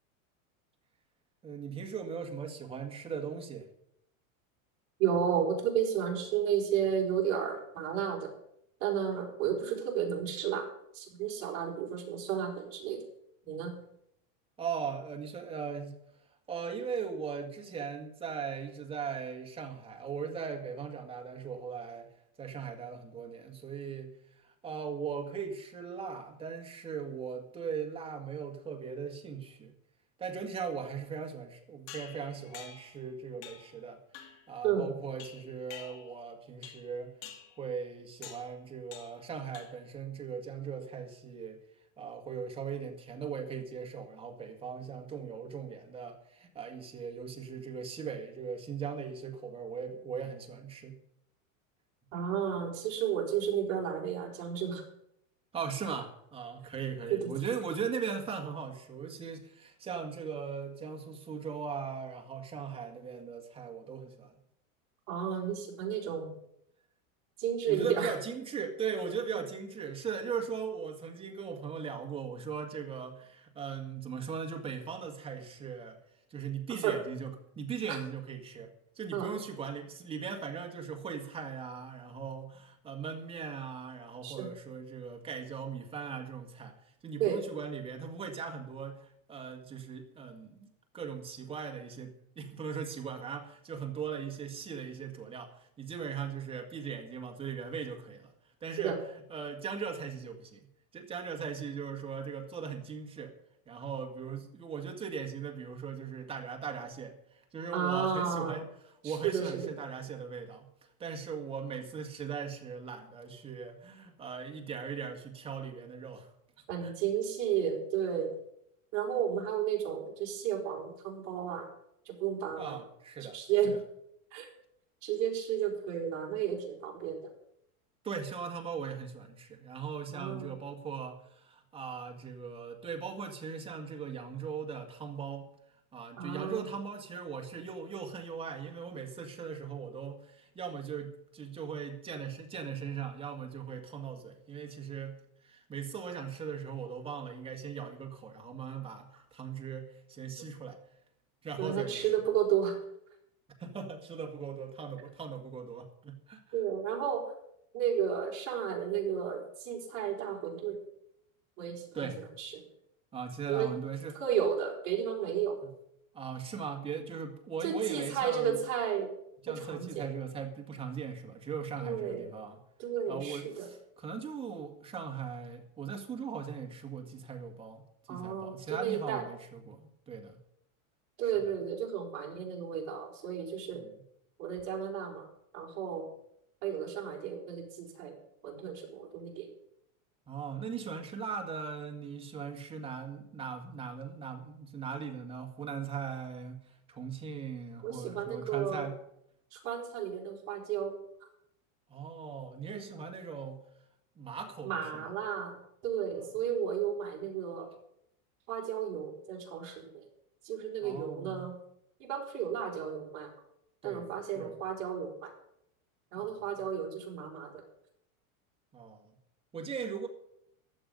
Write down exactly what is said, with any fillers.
嗯，你平时有没有什么喜欢吃的东西？有，我特别喜欢吃那些有点儿麻辣的，但呢，我又不是特别能吃辣，喜欢吃小辣的，比如说什么酸辣粉之类的。你呢？哦，呃，你说，呃，呃，因为我之前在一直在上海，我是在北方长大，但是我后来在上海待了很多年，所以，呃，我可以吃辣，但是我对辣没有特别的兴趣，但整体上我还是非常喜欢吃，我非常非常喜欢吃这个美食的，啊、包嗯括其实我平时会喜欢这个上海本身这个江浙菜系。啊、会有稍微一点甜的我也可以接受。然后北方像重油重盐的啊、一些，尤其是这个西北这个新疆的一些口味儿，我也我也很喜欢吃。啊，其实我就是那边儿来的呀，江浙。哦，是吗？啊，可以可以，对对对。我觉得我觉得那边的饭很好吃，尤其像这个江苏苏州啊，然后上海那边的菜我都很喜欢。啊，你喜欢那种精致一点儿？我觉得比较精致，对，我觉得比较精致。是的，就是说我曾经跟我朋友聊过，我说这个，嗯，怎么说呢？就北方的菜是，就是你闭着眼睛就你闭着眼睛就可以吃，就你不用去嗯，管里里边，反正就是烩菜呀，然后呃焖面啊，然后或者是，说这个盖浇米饭啊这种菜，就你不用去对。管里边，它不会加很多呃，就是嗯各种奇怪的一些，也不能说奇怪，反正就很多的一些细的一些佐料。你基本上就是闭着眼睛往嘴里边喂就可以了。但是，是的。呃，江浙菜系就不行，江江浙菜系就是说这个做的很精致。然后，比如我觉得最典型的，比如说就是大闸大闸蟹，就是我很喜欢，啊，我是的，很喜欢吃是的。大闸蟹的味道，但是我每次实在是懒得去，呃，一点儿一点儿去挑里边的肉。很精细，对。然后我们还有那种就蟹黄汤包啊，就不用扒拉，啊，是的，就直接 是的。直接吃就可以了，那也挺方便的。对，蟹黄汤包我也很喜欢吃。然后像这个哦。包括啊、这个对，包括其实像这个扬州的汤包啊、就扬州的汤啊。包，其实我是又又恨又爱，因为我每次吃的时候，我都要么就就就会溅在身溅在身上，要么就会烫到嘴。因为其实每次我想吃的时候，我都忘了应该先咬一个口，然后慢慢把汤汁先吸出来，然后原来他吃的再吃。不够多。吃的不够多，烫的不烫的不够多。对，然后那个上海的那个荠菜大馄饨，我也喜很喜欢对吃，啊，期待大馄饨因为是。特有的，别的地方没有。啊，是吗？别，就是我就荠我以为菜这个像菜不像菜荠菜这常见。个菜不不常见是吧？只有上海这个地对方啊，对，我是的。可能就上海，我在苏州好像也吃过荠菜肉包、荠菜包，哦，其就那他地方我没一带。吃过。对的，是的。对对对，就很怀念那个味道。所以就是我在加拿大嘛，然后它有的上海店有那个荠菜馄饨什么，我都会点。哦，那你喜欢吃辣的？你喜欢吃哪哪哪个哪是哪里的呢？湖南菜、重庆，我喜欢那或者说川菜？个川菜里面的花椒。哦，你是喜欢那种麻口的是麻吧？辣，对，所以我有买那个花椒油在超市里面，就是那个油哦，呢，一般不是有辣椒油卖吗？但我对发现了对。花椒油卖，然后那花椒油就是麻麻的。哦，我建议如果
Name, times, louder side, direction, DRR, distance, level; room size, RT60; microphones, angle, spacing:
voice 1, 1.4-3.7 14.6-15.9 16.5-22.1 22.4-29.7 30.2-34.0 34.5-37.2 37.6-41.6 42.0-51.0 55.5-64.3 67.7-76.0 76.3-86.7 87.0-90.7 90.9-98.3 98.6-99.0 99.3-103.3 103.7-108.6 109.0-116.3 116.8-116.9 122.6-123.4 123.6-123.8 128.0-135.5 135.9-150.8 151.4-152.1 153.6-156.4 161.9-162.2 163.1-164.1 165.6-165.7 166.1-168.6 169.4-172.6 173.1-177.8 178.1-180.4 183.8-183.9 190.3-199.0 201.9-203.7 204.2-204.7 210.8-211.5 213.8-214.1 214.3-214.5 216.1-216.5 218.7-219.1 219.5-220.1, right 6 dB, 15° right, 3 dB, 1.7 m, -39 dB
voice 2, 5.0-8.3 8.8-10.7 10.9-13.0 13.4-13.8 34.6-34.9 52.1-54.8 57.1-57.3 65.1-66.3 67.4-68.1 69.3-69.4 76.8-77.0 77.9-78.0 79.1-79.3 84.2-84.5 87.2-87.4 98.8-99.0 107.7-108.6 109.0-109.7 116.7-118.3 118.9-121.7 122.0-122.8 123.3-123.7 124.3-124.5 125.0-127.3 130.1-130.5 136.2-136.7 151.6-152.8 156.5-157.3 157.7-160.8 161.6-162.6 163.5-163.7 164.1-165.6 167.6-169.1 169.5-170.1 171.8-172.3 172.8-173.7 178.1-179.2 181.2-183.8 184.4-185.3 185.5-186.1 186.6-188.2 188.4-189.5 197.8-198.9 199.5-200.9 201.2-201.3 204.6-205.6 205.8-207.7 208.5-210.0 210.4-211.5 212.0-213.3 213.8-215.3 216.1-217.6, right 9 dB, 40° right, 0 dB, 4.5 m, -32 dB
sound 1, 31.9-33.0 33.4-33.8 34.1-34.5 35.2-36.3 36.6-36.9 37.2-37.6 38.2-38.5 38.9-39.2 39.5-40.0, left 9 dB, 45° left, 2.3 m, -48 dB
15.5 x 11.0 x 5.3 m, 0.74 s
supercardioid pair, 165°, 42 cm